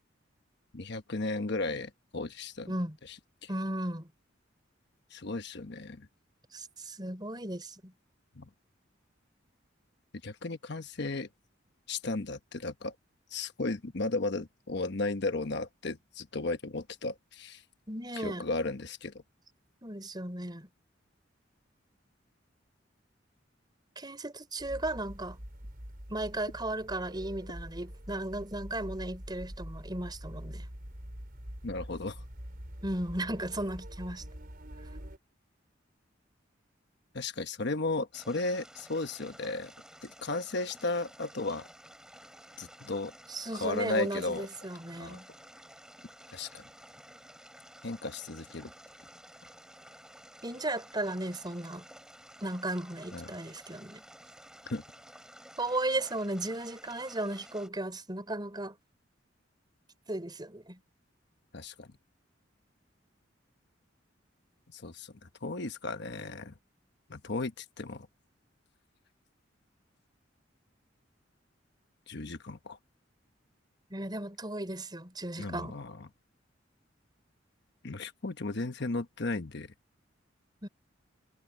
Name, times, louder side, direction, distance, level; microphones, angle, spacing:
voice 1, 0.7-2.7 3.1-3.2 3.4-3.5 5.1-6.1 8.3-8.5 10.2-11.3 11.9-12.9 13.3-17.6 18.1-19.2 31.6-32.2 37.1-39.7 40.0-41.7 42.6-43.1 43.5-44.5 45.0-45.2 46.3-46.6 47.8-48.7 53.1-53.3 54.7-54.8 61.5-61.9 64.7-66.5 67.1-68.1 72.1-72.8 75.4-76.1 77.8-79.7, left 3 dB, 60° left, 1.2 m, -35 dB
voice 2, 3.5-4.1 6.5-7.9 17.9-18.4 19.8-20.7 24.0-25.4 26.1-30.7 32.8-34.2 43.3-45.3 50.4-51.9 52.4-54.0 55.6-58.7 60.1-60.8 73.9-75.8 80.6-80.7, right 1 dB, 20° right, 4.9 m, -35 dB
sound 1, 24.6-35.2, equal, 50° right, 5.5 m, -45 dB
sound 2, 38.1-57.7, right 1 dB, 5° right, 6.1 m, -53 dB
head